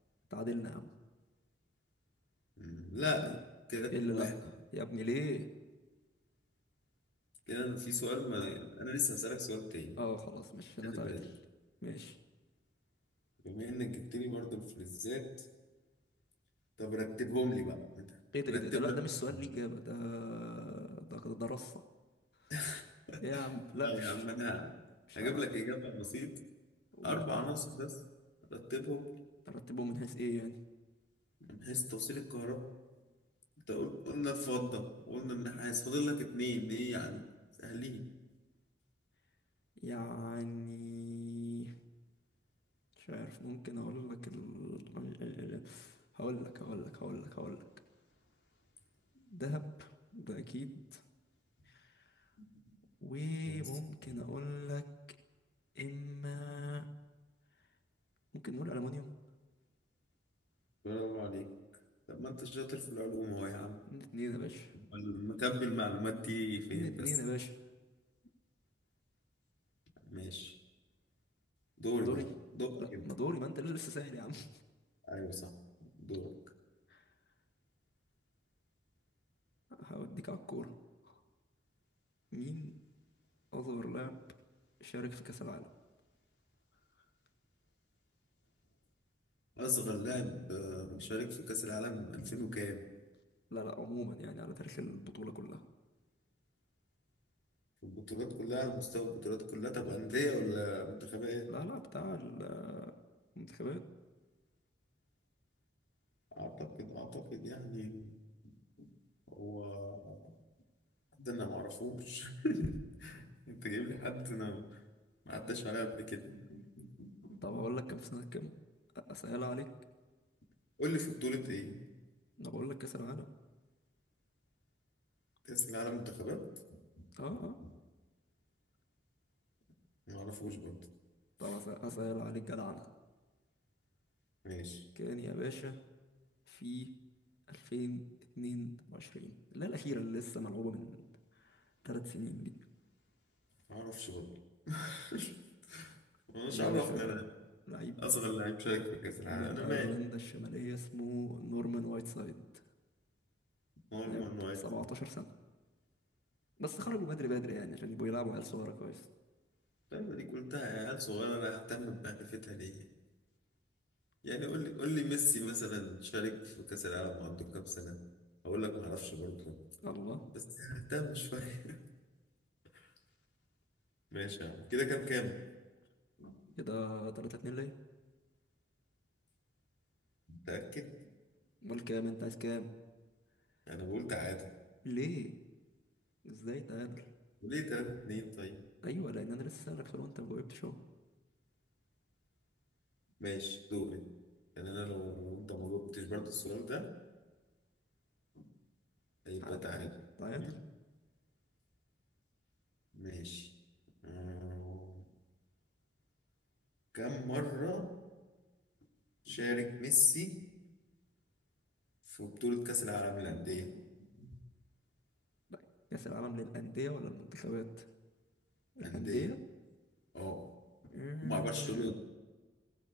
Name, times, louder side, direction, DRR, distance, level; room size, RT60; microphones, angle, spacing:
voice 1, 0.3-0.9 3.2-3.3 3.9-4.3 4.7-5.5 10.0-11.3 11.8-12.2 18.3-21.8 22.4-22.5 23.2-24.2 25.1-25.4 27.0-27.4 29.5-30.6 39.8-41.8 43.0-47.6 49.1-51.0 51.7-52.0 53.0-54.8 55.7-56.9 58.3-59.1 63.9-64.7 66.7-67.5 72.0-72.3 72.8-74.6 76.9-77.0 79.8-80.7 81.0-81.1 82.3-82.7 83.5-84.2 84.8-85.7 93.5-95.6 101.5-103.0 103.3-103.8 117.4-118.5 119.1-119.7 122.4-123.3 127.2-127.6 131.4-132.9 135.0-135.8 136.5-136.9 137.5-138.0 138.3-141.0 141.4-141.6 141.8-142.5 146.5-147.1 147.7-148.0 149.3-152.4 154.1-154.2 154.5-155.3 156.6-159.1 169.8-170.2 176.6-177.7 181.6-182.7 184.8-185.3 186.2-187.1 188.8-190.8 199.4-199.9 200.2-200.5 215.5-215.6 215.9-217.9 218.7-219.4 220.9-221.9, left 1 dB, 65° left, 7 dB, 1.7 m, -41 dB
voice 2, 2.6-3.4 3.7-4.3 7.5-10.0 10.9-11.2 13.4-15.3 16.8-18.1 18.5-19.0 19.3-19.4 22.5-23.5 23.7-24.7 25.1-26.3 27.0-27.9 28.5-29.1 31.5-32.7 33.7-37.2 37.6-38.1 52.7-52.8 53.4-53.7 60.8-61.5 62.1-63.8 64.9-67.1 70.0-70.5 71.8-72.2 72.5-73.0 75.1-75.5 75.8-76.3 89.6-92.8 94.9-95.0 97.8-101.5 106.3-108.1 108.4-108.9 109.3-110.4 111.2-114.6 115.2-117.1 117.5-117.6 120.8-121.8 125.5-126.4 127.0-127.1 127.6-127.7 130.1-130.8 134.4-134.8 143.7-144.3 144.7-145.3 145.7-145.9 146.3-147.2 148.0-149.9 153.9-154.6 159.9-162.8 164.2-168.0 168.4-169.6 170.6-171.8 174.1-175.4 176.2-176.4 180.3-180.9 183.7-184.5 187.4-188.5 193.2-194.0 194.6-196.9 199.2-199.9 200.3-200.5 202.9-203.5 204.0-205.0 206.9-207.9 209.2-210.3 212.1-213.8 214.2-214.4 218.8-219.3 220.1-220.5 221.2-221.9, left 2 dB, 90° left, 2 dB, 3.5 m, -38 dB
22.0 x 18.0 x 8.4 m, 1.2 s
head